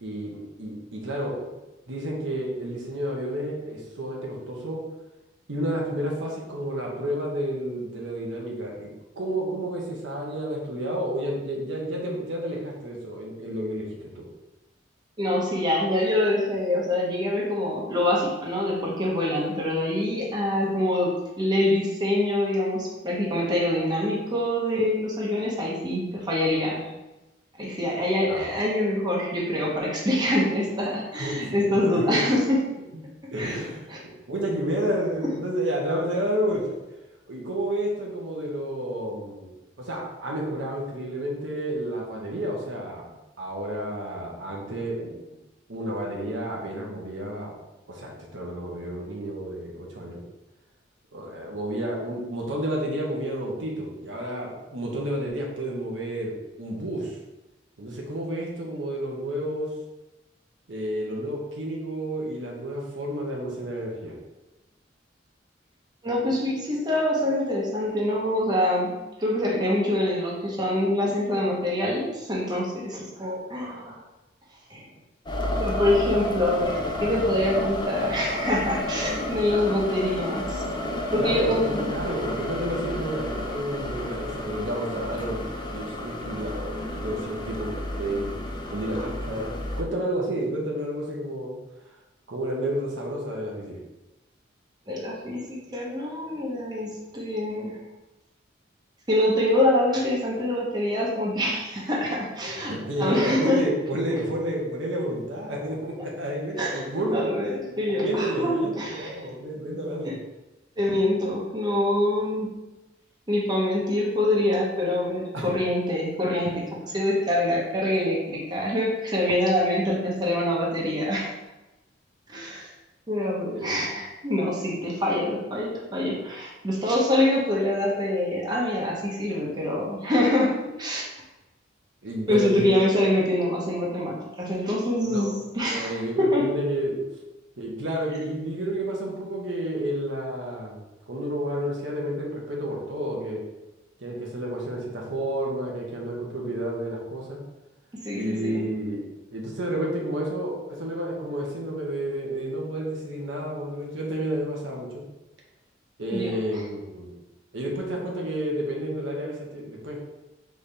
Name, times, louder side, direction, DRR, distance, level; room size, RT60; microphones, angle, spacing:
voice 1, 0.0-1.5 1.9-4.8 5.5-8.9 9.2-14.3 28.3-28.5 31.2-32.3 33.3-36.7 37.3-39.5 39.8-45.1 45.7-47.6 47.9-50.2 51.1-57.2 57.8-59.7 60.7-64.2 81.2-85.4 85.7-88.4 88.7-89.5 89.8-91.6 92.3-93.8 102.6-107.3 107.7-110.2 115.3-115.5 123.5-123.8 132.0-132.9 135.0-135.4 135.6-137.0 137.6-140.8 141.1-143.4 144.0-147.4 148.1-149.0 149.3-155.0 156.0-157.1 157.5-160.0, right 1 dB, 90° right, -2 dB, 1.0 m, -30 dB
voice 2, 15.2-26.8 27.6-32.6 33.4-34.0 66.0-74.0 74.7-74.9 75.6-80.6 81.1-81.9 94.9-97.7 99.1-103.6 106.6-106.8 107.1-109.1 110.0-110.1 110.8-112.5 113.3-121.3 122.3-122.7 123.1-130.5 130.8-131.0 132.3-135.9 136.2-136.4 148.0-148.6 156.1-156.4, left 1 dB, 25° right, -3 dB, 1.0 m, -25 dB
sound 1, 75.3-89.8, left 1 dB, 25° left, 0.5 m, -31 dB
4.2 x 3.5 x 3.4 m, 1.0 s
head